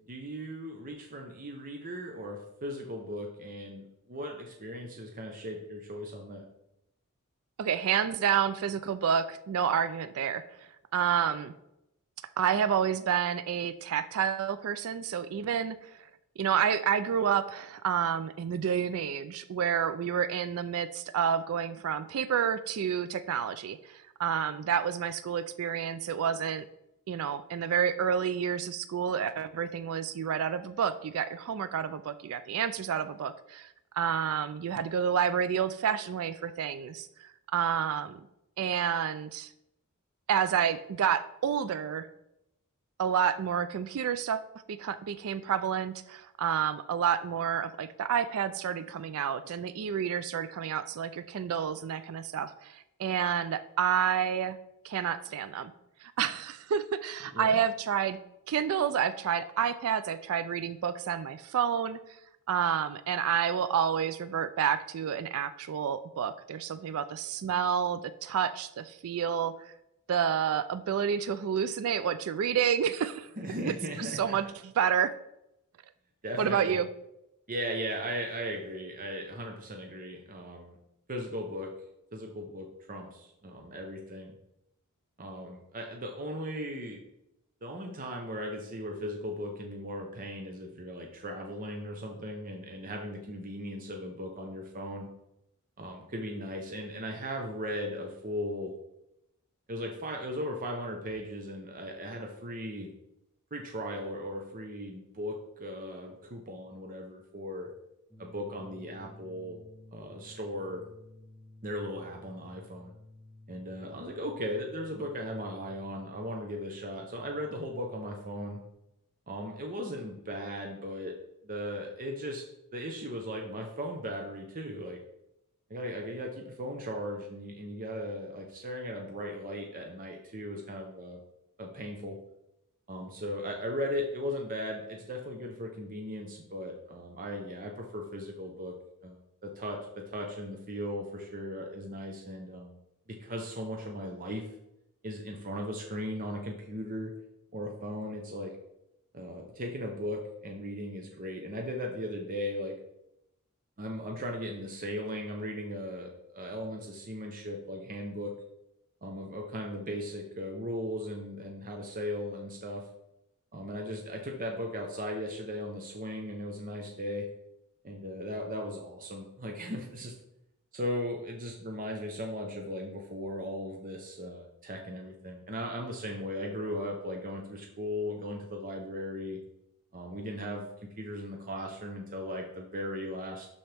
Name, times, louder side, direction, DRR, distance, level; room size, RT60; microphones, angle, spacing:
voice 1, 0.1-6.4 57.3-57.6 73.4-74.4 76.2-76.8 77.5-80.8 81.1-81.7 82.1-84.3 85.2-87.0 87.6-95.1 95.8-98.7 99.7-102.9 103.5-107.7 108.2-109.6 109.9-110.8 111.6-112.9 113.5-118.6 119.3-121.1 121.4-122.4 122.7-125.0 125.7-131.2 131.6-132.2 132.9-138.7 139.0-142.8 143.2-144.5 145.0-147.1 147.5-148.5 149.1-152.8 153.8-158.3 159.0-162.9 163.5-167.3 167.8-170.1 170.7-179.4 179.9-180.7 181.0-183.5, equal, 40° right, 2 dB, 0.9 m, -37 dB
voice 2, 7.6-10.4 10.9-11.5 12.4-15.9 16.4-26.6 27.1-33.7 33.9-38.3 38.6-39.5 40.3-42.1 43.0-44.4 44.7-54.6 54.8-55.7 56.0-58.2 58.5-62.0 62.5-69.5 70.1-73.3 73.6-73.7 74.0-74.5 74.8-75.1 76.4-76.9, right 8 dB, 70° right, 13 dB, 0.4 m, -29 dB
sound 1, 108.1-118.7, left 2 dB, ahead, 1.2 m, -54 dB
11.5 x 4.2 x 3.4 m, 0.84 s
head